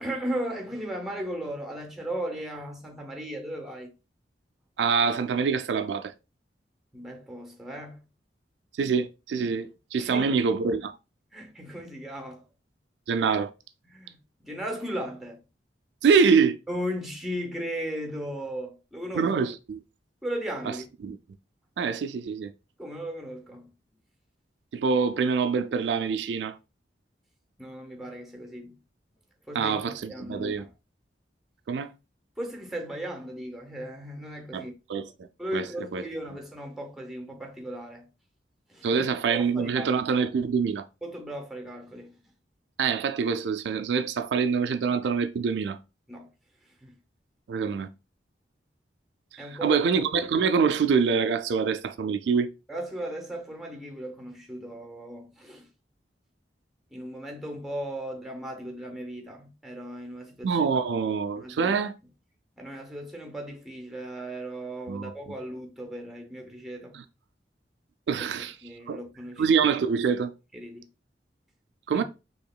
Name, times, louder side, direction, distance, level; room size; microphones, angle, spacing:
voice 1, 0.0-3.9 6.9-8.0 10.0-10.3 11.3-12.4 13.9-15.4 16.7-19.3 20.2-20.9 22.8-23.7 27.6-28.8 29.5-30.7 32.4-34.7 35.4-38.1 38.7-39.0 39.3-39.9 41.0-42.1 46.1-46.3 46.8-46.9 49.4-49.8 52.7-55.7 56.9-60.9 61.4-61.7 62.6-66.9 68.2-68.3 68.6-69.5 70.5-70.9 71.9-72.0, right 1 dB, ahead, 0.7 m, -36 dB
voice 2, 4.8-6.1 8.8-11.0 13.1-13.5 16.0-16.6 19.1-19.8 21.0-21.2 21.8-22.5 24.7-26.6 29.5-30.7 31.7-31.9 34.5-35.1 35.5-35.6 35.9-36.0 38.8-40.8 42.8-45.8 47.5-47.9 49.3-52.5 60.4-61.9 64.9-65.1 66.9-67.0 68.1-68.6 68.9-69.0 69.4-70.3 71.9-72.0, right 5 dB, 80° right, 0.3 m, -25 dB
4.6 x 2.9 x 2.3 m
head